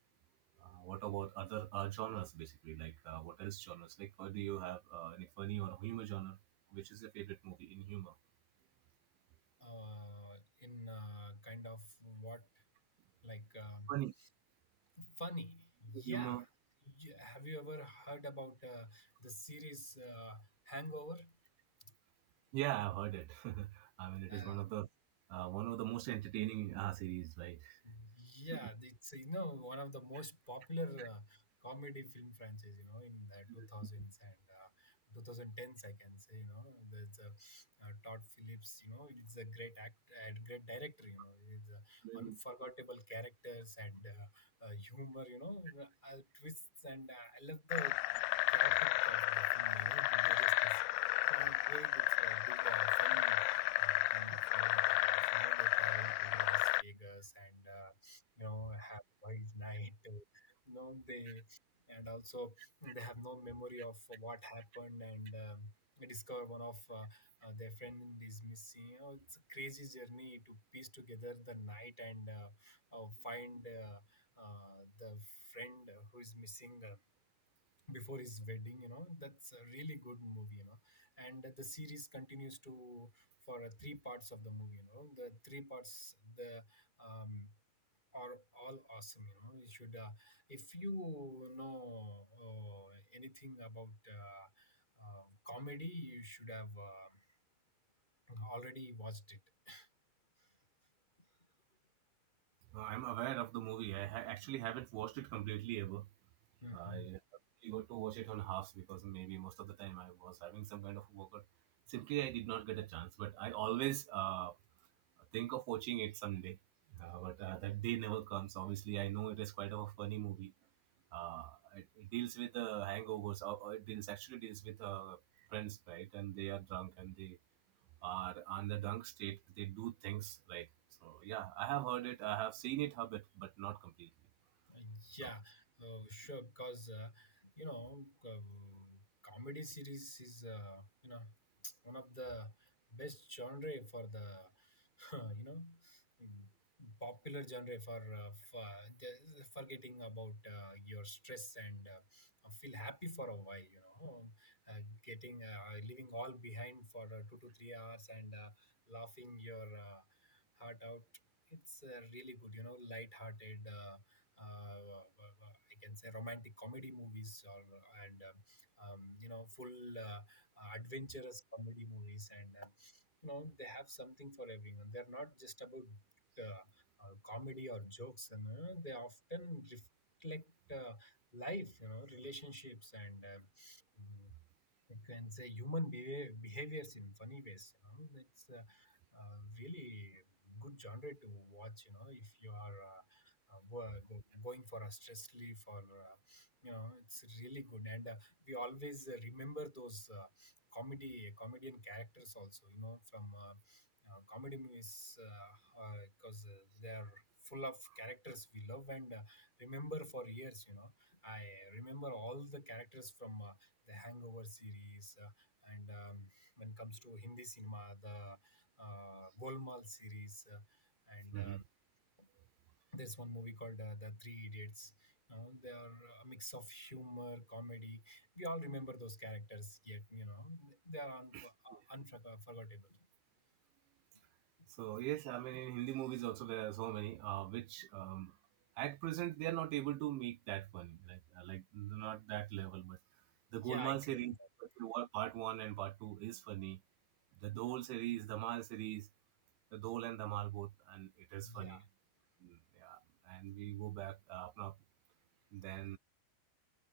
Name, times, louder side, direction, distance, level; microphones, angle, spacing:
voice 1, 0.6-6.4 6.7-8.2 13.9-14.1 15.9-16.4 22.5-24.9 25.3-27.8 33.6-33.7 42.0-42.4 102.7-106.1 106.7-107.2 107.6-111.4 111.9-114.6 115.3-116.6 116.9-120.5 121.1-127.4 128.0-130.7 131.0-134.1 135.2-135.3 221.3-221.6 231.3-231.4 231.7-231.8 234.7-238.4 238.8-243.0 243.5-244.3 244.6-246.8 247.4-249.1 249.7-251.8 252.4-254.8 255.5-256.0, right 16 dB, 85° right, 3.5 m, -41 dB
voice 2, 9.6-12.5 13.2-13.9 14.2-14.3 15.0-16.5 16.9-21.4 24.3-24.6 27.8-48.0 48.5-61.6 61.9-77.0 77.9-87.5 88.1-97.2 98.3-99.4 99.6-99.9 100.4-100.5 106.6-107.1 134.7-141.3 141.6-146.5 146.8-161.1 161.5-176.0 176.4-179.9 180.2-184.3 184.9-221.6 222.2-222.3 222.9-233.0 234.9-235.0 243.6-244.5 251.4-251.9, equal, 10° left, 3.5 m, -48 dB
sound 1, 47.7-56.8, left 19 dB, 80° left, 2.4 m, -33 dB
omnidirectional pair, 5.3 m